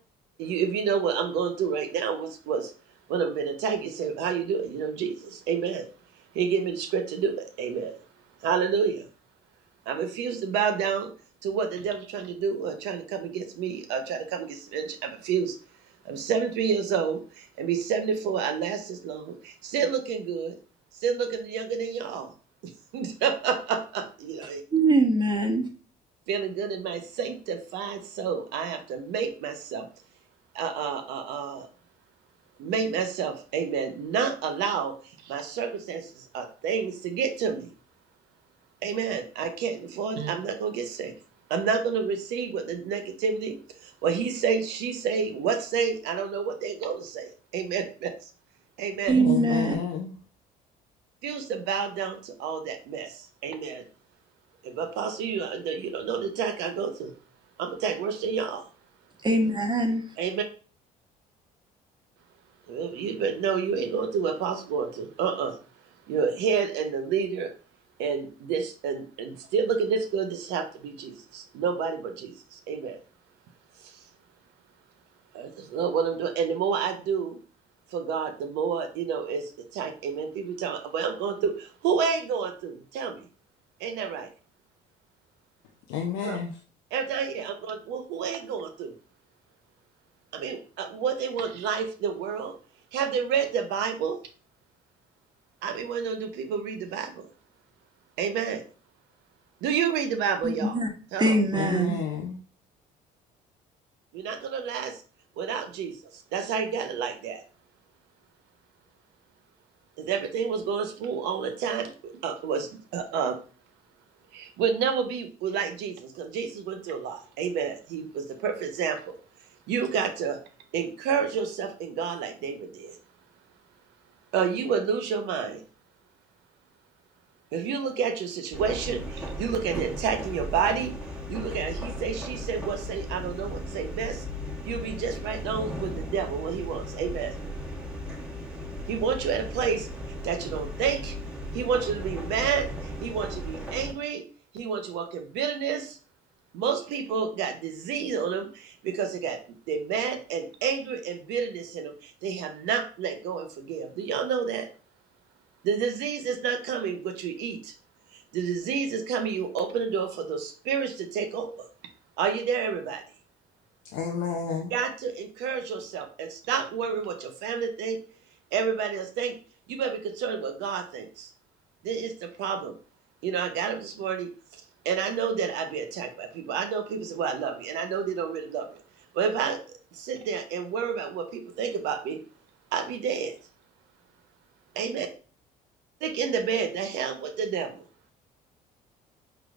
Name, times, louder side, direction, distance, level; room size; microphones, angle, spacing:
voice 1, 0.4-2.7 3.1-5.9 6.3-8.0 8.4-9.1 9.9-11.1 11.4-15.5 16.0-20.5 20.9-22.3 22.6-24.6 26.3-29.9 30.5-31.7 32.6-37.7 38.8-41.1 41.5-48.3 48.8-49.2 51.2-53.8 54.6-57.1 57.6-58.6 60.2-60.4 62.7-65.6 66.1-67.5 68.0-73.0 73.8-74.0 75.3-77.4 77.9-83.3 83.8-84.3 86.2-86.4 86.9-88.9 90.3-92.6 92.9-94.2 95.6-97.3 98.2-98.6 99.6-100.8 101.1-101.4 104.1-105.0 105.4-107.4 110.0-113.4 114.3-119.2 119.7-120.4 120.7-123.0 124.3-125.6 127.5-130.9 131.3-134.2 134.6-137.4 138.9-139.9 140.2-141.2 141.5-144.2 144.5-146.0 146.5-149.4 149.7-154.7 155.6-157.7 158.1-161.7 162.2-163.0 164.7-168.0 168.5-169.4 169.7-171.3 171.8-172.7 173.2-178.8 179.1-182.2 182.7-183.4 184.7-185.1 186.0-187.8, right 6 dB, 80° right, 0.8 m, -29 dB
voice 2, 24.7-25.6 49.1-49.8 59.2-60.1 100.4-100.9 101.2-102.0, right 2 dB, 25° right, 1.0 m, -23 dB
voice 3, 49.2-50.1 85.9-86.6 101.5-102.4 163.8-164.7, left 6 dB, 90° left, 0.5 m, -31 dB
sound 1, 128.5-143.9, equal, 5° right, 1.2 m, -36 dB
4.8 x 3.2 x 2.4 m
supercardioid pair, 75°, 18 cm